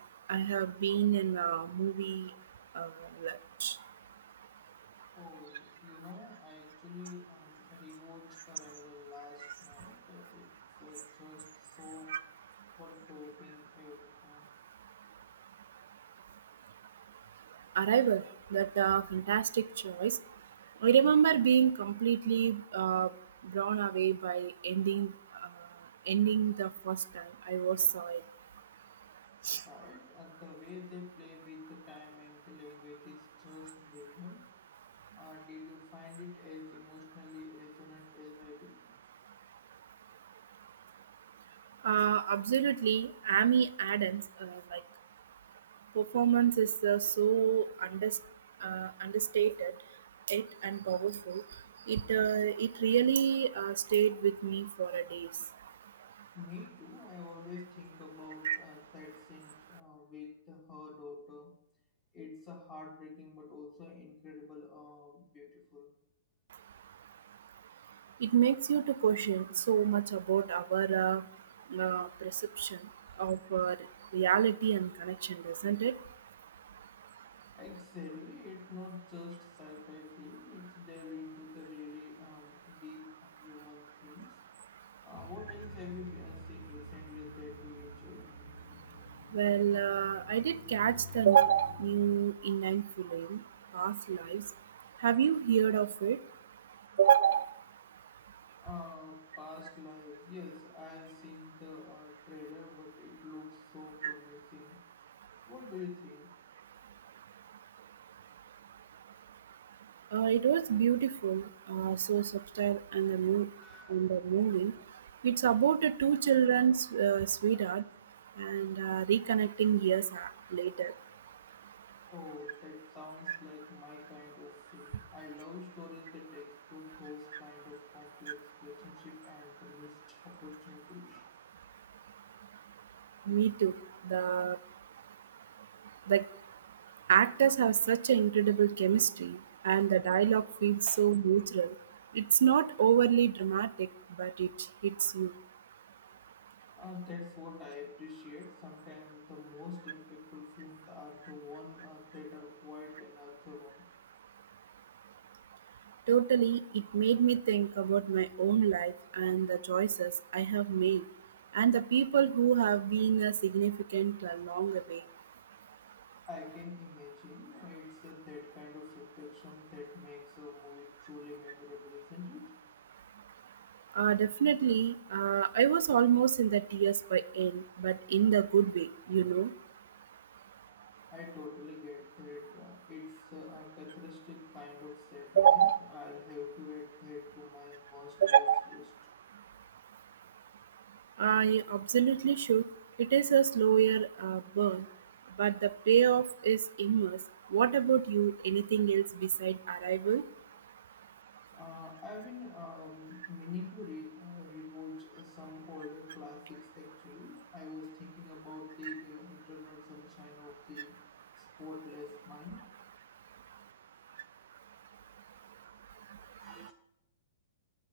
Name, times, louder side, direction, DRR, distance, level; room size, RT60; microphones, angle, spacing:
voice 1, 0.3-2.3 2.8-2.9 3.2-3.8 12.1-12.2 17.8-18.2 18.5-20.2 20.8-23.1 23.5-25.1 26.1-28.2 29.5-29.6 41.8-44.8 46.0-48.1 48.6-49.7 50.3-51.4 51.9-55.3 58.4-58.6 68.2-71.2 71.7-72.3 72.6-72.7 73.2-73.8 74.1-75.2 75.4-75.9 89.3-92.8 93.1-93.4 93.7-94.4 95.0-96.2 97.0-97.5 104.0-104.1 110.1-111.4 111.7-112.3 112.6-113.5 113.9-114.7 115.2-117.8 118.4-120.9 123.3-123.4 133.3-133.7 134.0-134.6 136.1-136.2 137.1-139.4 139.6-141.7 142.1-143.9 144.2-144.5 144.8-145.3 156.1-156.6 156.9-161.0 161.5-165.0 174.0-179.5 185.4-185.8 188.2-188.6 191.2-192.6 193.1-194.8 195.4-197.2 197.5-200.2 208.9-209.0, right 9 dB, 70° right, 18 dB, 0.3 m, -28 dB
voice 2, 5.1-10.5 10.8-12.1 12.8-14.5 29.6-34.4 35.1-38.8 56.3-61.5 62.1-65.9 73.0-73.2 77.5-84.4 85.0-88.3 98.6-104.8 105.5-106.3 113.5-114.0 117.5-117.8 122.1-131.3 140.9-141.1 146.8-153.8 166.3-172.5 180.7-188.8 201.5-211.0 211.4-212.6 215.3-215.4 216.3-216.7, left 4 dB, 30° left, -2 dB, 1.6 m, -48 dB
sound 1, 85.1-92.2, left 1 dB, 65° left, 1.2 m, -49 dB
8.2 x 6.8 x 4.1 m, 0.83 s
hypercardioid pair, 120°, 0 cm